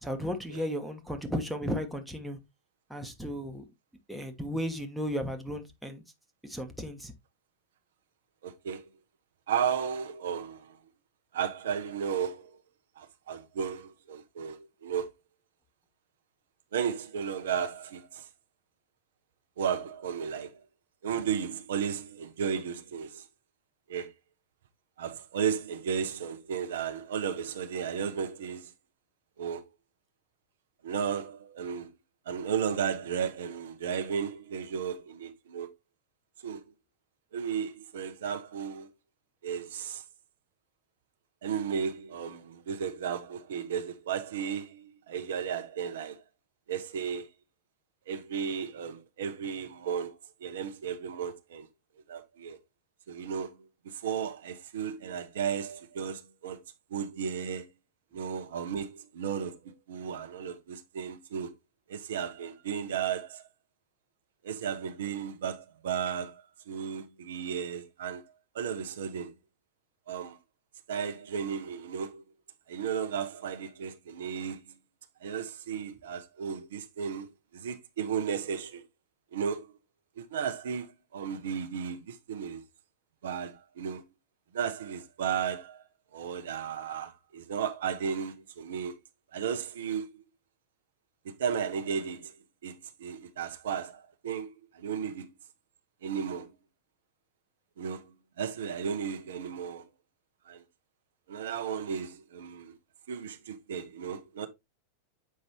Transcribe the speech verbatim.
So I would want to hear your own contribution before I continue as to uh, the ways you know you have outgrown and some things. Okay. How um actually know I've outgrown something, you know, when it's no longer fit who I'm becoming, like even though you've always enjoyed those things. Yeah. I've always enjoyed some things and all of a sudden I just noticed oh I'm not um I'm no longer dri- um, driving pleasure in it, you know. So maybe for example there's let me make um this example. Okay, there's a party I usually attend, like let's say every um every month. Yeah, let me say every month end, for example. Yeah. So you know, before I feel energized to just want to go there, you know, I'll meet a lot of people and all of those things. So let's say I've been doing that. Let's say I've been doing back to back two, three years, and all of a sudden um started draining me, you know. I no longer find interest in it. I just see it as oh this thing is it even necessary? You know, it's not as if um the, the this thing is bad, you know, it's not as if it's bad or that it's not adding to me. I just feel the time I needed it, it it, it has passed. I think I don't need it anymore. You know, that's why I don't need it anymore. And another one is um, I feel restricted. You know, not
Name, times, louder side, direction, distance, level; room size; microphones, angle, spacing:
voice 1, 0.0-2.4 2.9-3.6 4.1-6.0 6.4-7.1, equal, ahead, 1.1 m, -34 dB
voice 2, 8.4-8.9 9.5-10.8 11.3-12.6 13.0-15.1 16.7-18.3 19.6-20.7 21.0-23.3 23.9-24.1 25.0-28.7 29.4-29.7 30.8-31.9 32.3-35.7 36.4-36.6 37.3-38.9 39.4-40.0 41.4-46.2 46.7-47.3 48.1-51.7 52.1-52.6 53.1-56.6 56.9-57.7 58.1-61.5 61.9-63.5 64.4-68.2 68.5-69.3 70.1-70.4 70.9-72.2 72.7-74.8 75.2-78.8 79.3-79.7 80.2-82.6 83.2-84.0 84.5-85.8 86.1-88.9 89.3-90.2 91.2-92.4 92.6-95.3 96.0-96.6 97.8-99.9 100.5-100.6 101.3-102.7 103.1-104.5, right 7 dB, 60° right, 0.8 m, -34 dB
7.5 x 5.2 x 2.8 m
figure-of-eight pair, 90°, 0 cm